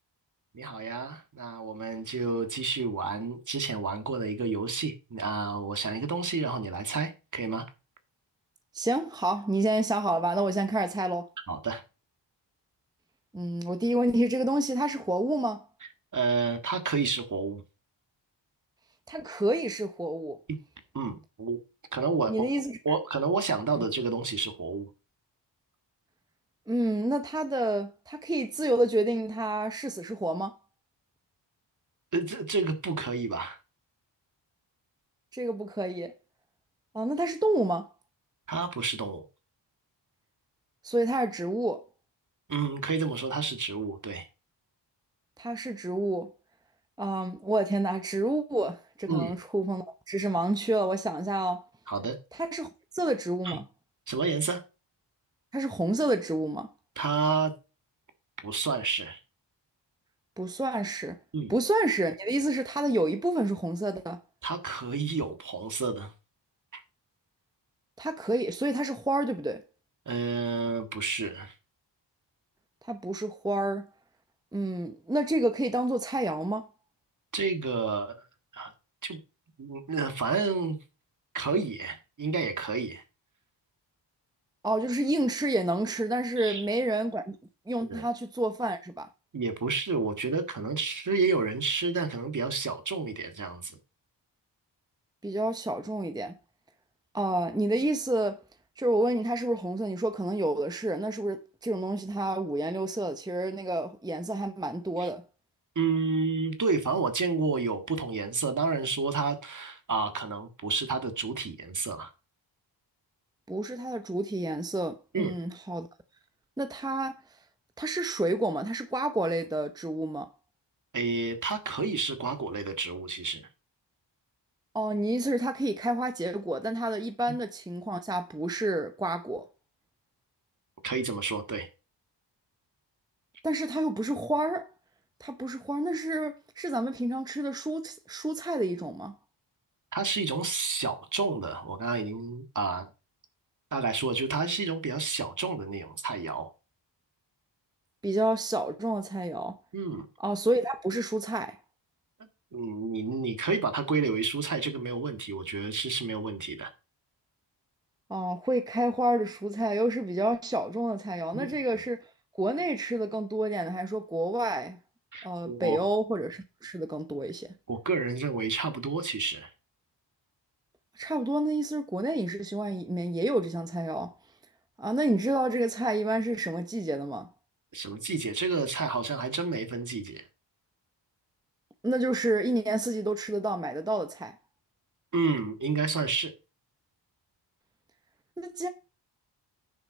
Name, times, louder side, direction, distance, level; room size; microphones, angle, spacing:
voice 1, 0.5-7.6 11.5-11.8 16.1-17.6 20.9-21.6 21.9-24.9 32.1-33.6 38.5-39.2 42.5-44.3 49.1-49.4 51.9-52.2 53.5-53.6 54.1-54.6 57.0-57.5 58.4-59.2 61.3-61.5 64.4-66.1 66.7-66.8 70.1-71.5 77.3-78.2 78.5-78.7 79.0-79.2 79.6-80.8 81.3-83.0 86.4-86.6 87.9-88.0 89.3-93.8 105.0-105.1 105.8-112.1 115.1-115.3 120.9-123.4 130.8-131.7 139.9-142.9 143.7-146.5 149.7-150.1 152.5-156.7 161.3-161.5 165.1-165.8 167.7-169.5 177.7-180.2 185.1-186.3, right 4 dB, 45° right, 1.8 m, -30 dB
voice 2, 8.7-11.3 13.3-15.6 19.1-20.4 22.3-22.8 26.7-30.6 35.3-36.1 36.9-37.9 40.8-41.8 45.4-46.3 47.0-51.7 52.3-53.6 55.5-56.7 60.4-61.2 61.5-64.2 68.0-69.6 72.8-73.9 74.5-76.7 84.6-87.4 87.7-89.1 95.2-96.3 97.1-98.4 98.8-105.2 113.5-115.9 116.6-117.2 117.8-120.3 124.7-129.4 133.4-134.7 135.2-139.1 148.0-149.5 150.2-151.6 158.1-162.1 162.4-164.8 165.2-167.5 171.0-174.1 174.8-177.3 181.8-184.4 188.4-188.7, right 1 dB, 10° right, 0.8 m, -29 dB
10.0 x 5.8 x 5.3 m
cardioid pair, 90°, 44 cm